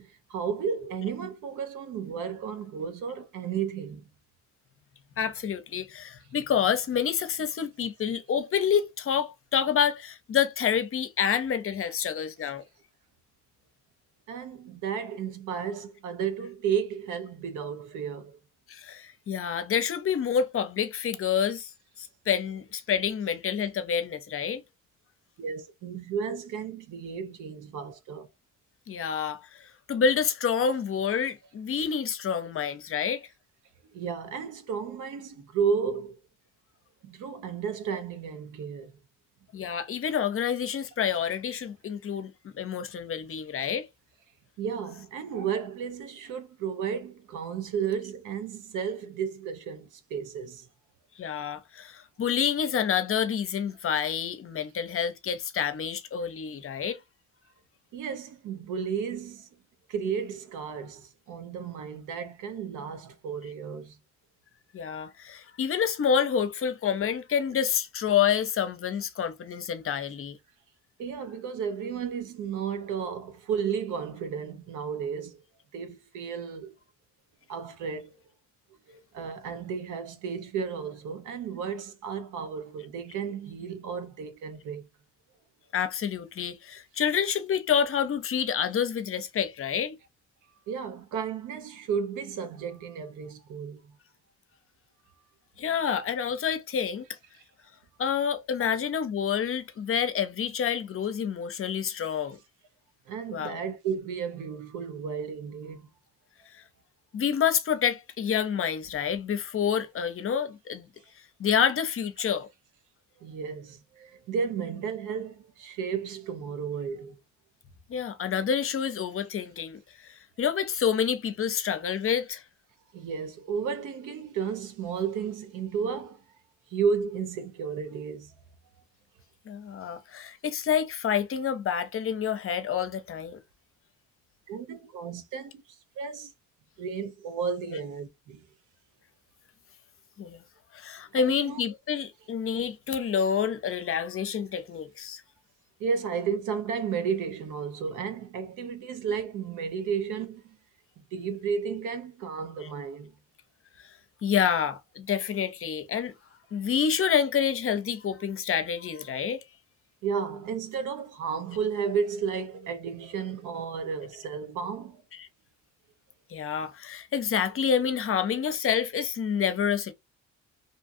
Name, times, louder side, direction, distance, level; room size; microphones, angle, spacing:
voice 1, 0.0-4.0 14.3-18.4 25.4-28.3 33.9-36.2 37.0-38.9 44.6-50.7 57.9-59.5 59.9-64.0 71.0-75.4 75.7-76.7 77.5-78.2 78.9-84.9 90.7-94.0 103.1-105.9 113.2-117.2 122.9-126.2 126.7-128.3 134.5-136.3 136.8-138.5 141.1-141.6 145.8-150.6 151.1-153.1 160.0-165.0, right 6 dB, 85° right, 0.8 m, -33 dB
voice 2, 5.2-12.6 18.7-21.7 22.0-24.6 28.9-33.3 39.5-43.9 51.2-57.0 64.7-70.4 85.7-90.0 95.6-97.0 98.0-102.4 103.3-103.6 106.5-106.6 107.1-110.9 111.4-112.5 117.9-122.4 129.5-133.4 140.2-140.4 140.7-145.2 154.2-156.1 156.5-159.4 165.2-165.3 166.3-169.9, left 7 dB, 45° left, 0.6 m, -28 dB
2.8 x 2.3 x 2.6 m
cardioid pair, 90°, 30 cm